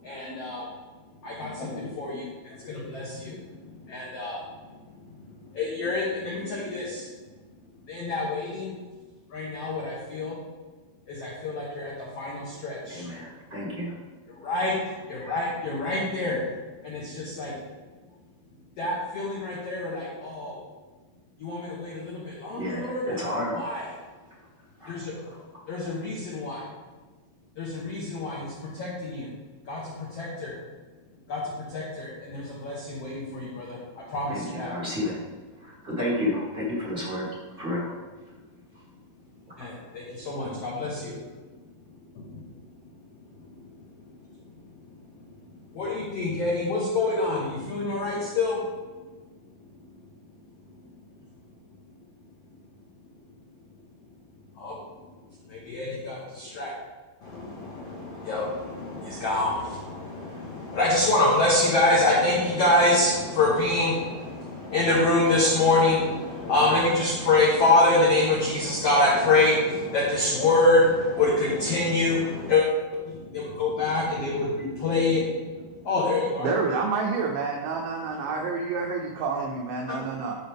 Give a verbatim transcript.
And uh, I got something for you, and it's going to bless you. And uh, you're in, let me tell you this. In that waiting, right now, what I feel is I feel like you're at the final stretch. Thank you. You're right, you're right, you're right there. And it's just like that feeling right there, we're like, oh, you want me to wait a little bit longer? Yeah, it's hard. Why? There's a, there's a reason why. There's a reason why He's protecting you. God's a protector. God's a protector. And there's a blessing waiting for you, brother. I promise you that. I receive it. So thank you. Thank you for this word. For real. Man, thank you so much. God bless you. What do you think, Eddie? What's going on? You feeling all right still? Oh, maybe Eddie got distracted. Yo, he's gone. But I just want to bless you guys. I thank you guys for being in the room this morning. Um, let me just pray. Father, in the name of Jesus, God, I pray that this word would continue. They would go back and they would replay it. Oh, there you are. There, I'm right here, man. No, no, no, no. I heard you. I heard you calling me, man. No, no, no.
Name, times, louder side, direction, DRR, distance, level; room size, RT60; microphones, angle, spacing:
voice 1, 0.0-0.7 1.2-7.1 7.8-8.8 9.3-10.4 11.1-13.1 14.3-16.5 16.8-17.6 18.8-20.6 21.4-23.2 23.5-23.9 24.9-25.1 25.7-26.7 27.6-29.3 29.7-30.6 31.3-34.7 39.6-41.3 42.1-42.5 43.3-43.5 44.0-44.4 44.7-44.8 45.2-45.3 45.5-48.6 49.5-49.6 50.6-50.7 54.5-54.8 55.5-56.7 57.2-72.6 73.0-76.6 79.9-80.0, left 2 dB, 75° left, -5 dB, 1.4 m, -26 dB
voice 2, 12.9-13.9 22.6-23.8 24.8-24.9 25.2-25.4 34.3-35.2 35.6-37.3 37.6-37.9, left 1 dB, 30° right, -6 dB, 1.0 m, -31 dB
voice 3, 76.4-80.4, right 4 dB, 90° right, 1 dB, 1.8 m, -28 dB
11.0 x 4.8 x 3.5 m, 1.3 s
omnidirectional pair, 4.7 m